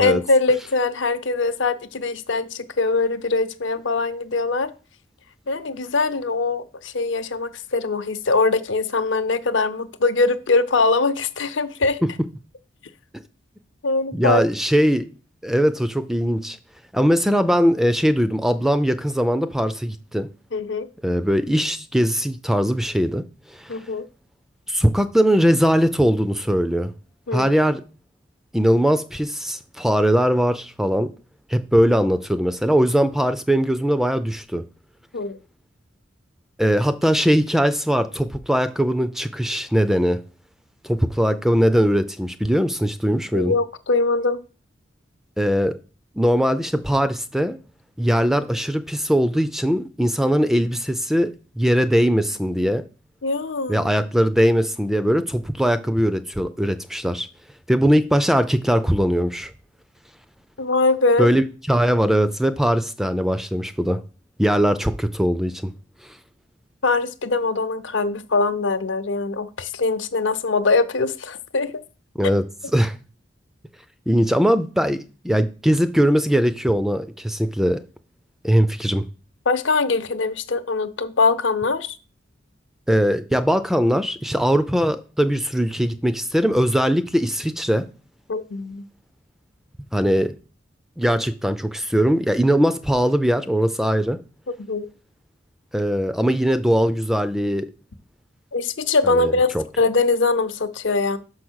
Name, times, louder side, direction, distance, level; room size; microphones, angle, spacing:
voice 1, 0.0-4.7 5.5-12.0 13.8-14.4 20.5-20.9 23.7-24.0 27.3-27.5 35.1-35.4 43.3-44.4 53.2-53.9 60.6-61.3 66.8-71.7 79.5-81.9 88.3-88.8 94.6-94.9 98.5-101.2, left 3 dB, 70° left, 0.7 m, -22 dB
voice 2, 14.1-15.1 15.4-16.6 16.9-20.3 21.0-23.2 23.5-23.8 24.7-26.9 27.3-27.8 28.5-31.1 31.5-34.6 36.6-40.2 40.8-43.5 45.4-45.8 46.2-47.6 48.0-52.8 53.7-57.3 57.7-59.5 61.2-64.0 64.4-65.7 72.2-72.5 72.7-73.0 74.1-77.8 78.4-79.0 82.9-87.9 89.9-90.3 91.0-94.2 95.7-97.7 99.0-99.6, equal, ahead, 0.3 m, -20 dB
6.2 x 4.8 x 6.2 m
head